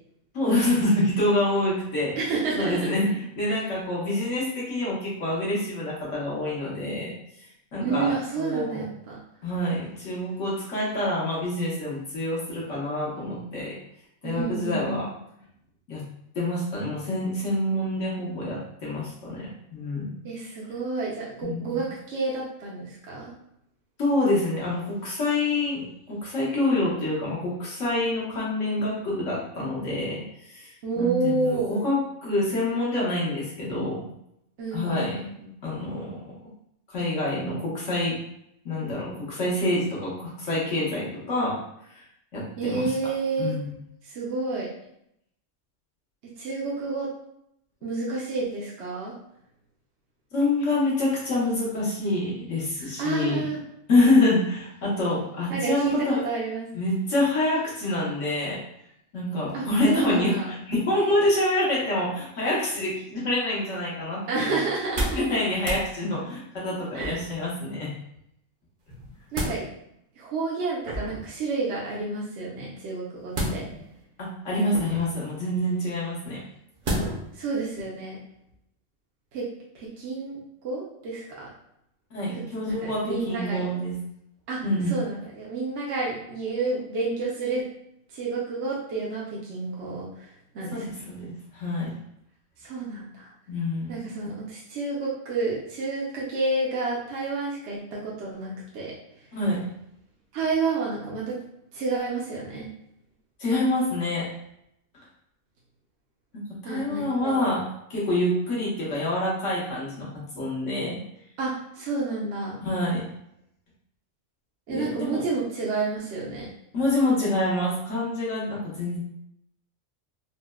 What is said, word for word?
そうです。人が多くて、そうですね。で、なんかこうビジネス的にも結構アグレッシブな方が多いので、なんえー、あ、かそうなんだ、やっこぱ。う、はい、中国語を使えたら、まあビジネスでも通用するかなと思って、大うん学時代うん。はやってましたね。もう専、専門でほぼやってましたね。うん。え、すごい。じゃあ、ご、語うん、学系だったんですか？そうですね。あの、国際、国際教養というか、まあ、国際の関連学部だったので、なんて言うんだろう、語おー。学専門ではないんですけど、うんうん。はい。あの、海外の国際、なんだろう、国際政治とか国際経済とかやってました。うえー、ん。すごい。え、中国語難しいですか？それがめちゃくちゃ難しいですあし、ああと、あー、なんかっちの方、聞いたことあります。めっちゃ早口なんで、なんか、あ、これ多そう分に、なんだ。日本語で喋られても早口で聞き取れないんじゃないかなっていうぐらいに早口の方とかいらっしゃいますね。なんか方言とかなんか種類がありますよね、中国語って。あ、あります、あります。もう全然違いますね。そうですよね。ペ、北京語ですか？はい。標なんか準語は北京みんなが、語です。あ、うん。そうなんだ。みんなが言う、勉強する中国語っていうのは北京語なんでそうです、そうすね。です。はい。そうなんだ。うん。なんかその、私中国、中華系が台湾しか行ったことなくて、はい。台湾はなんかまた違いますよね。違いますね。なんか台あ、何湾は結構ゆっくりっていうか柔らかい感じの発音で、あ、そうなんだ。はい。え、なんで、でもか文字も違いますよね。文字も違います。漢字がなんか全然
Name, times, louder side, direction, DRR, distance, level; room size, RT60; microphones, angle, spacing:
voice 1, 0.3-2.2 2.6-3.1 3.3-7.1 7.7-8.8 9.4-13.7 14.2-15.1 15.9-16.0 16.3-20.1 21.4-21.8 24.0-34.0 34.7-35.2 35.6-36.2 36.9-38.2 38.6-41.6 41.9-42.0 42.3-42.9 43.4-43.7 50.3-53.4 53.9-56.2 56.7-58.6 59.1-64.6 65.1-67.9 74.4-76.4 82.1-83.9 84.6-85.0 90.7-91.9 93.5-94.0 99.3-99.6 103.4-104.3 106.3-107.6 107.9-110.1 110.3-111.0 112.6-113.0 114.7-115.2 116.7-119.0, left 1 dB, 75° left, -6 dB, 1.4 m, -26 dB
voice 2, 2.2-2.9 3.5-3.6 7.8-9.2 14.2-15.1 20.2-23.3 30.8-31.7 34.6-35.5 42.6-43.5 44.0-44.7 46.4-47.1 47.8-49.1 52.8-53.6 55.5-56.7 59.5-60.5 64.3-65.2 66.9-67.2 69.3-69.6 70.2-73.6 77.3-78.2 79.3-79.5 79.7-80.4 80.6-81.5 82.6-83.6 84.5-84.6 84.9-87.6 88.1-90.3 90.5-91.1 92.6-93.3 93.9-98.9 100.3-101.4 101.7-102.7 106.6-107.4 111.4-112.6 114.7-116.5, right 3 dB, 70° right, -5 dB, 0.9 m, -30 dB
sound 1, 64.7-65.3 65.6-65.9 67.0-67.4 68.9-69.6 70.8-71.3 73.3-73.9 74.7-75.2 76.8-77.3 77.8-77.9, equal, 45° right, 0.7 m, -30 dB
4.0 x 2.1 x 2.2 m, 0.76 s
omnidirectional pair, 1.3 m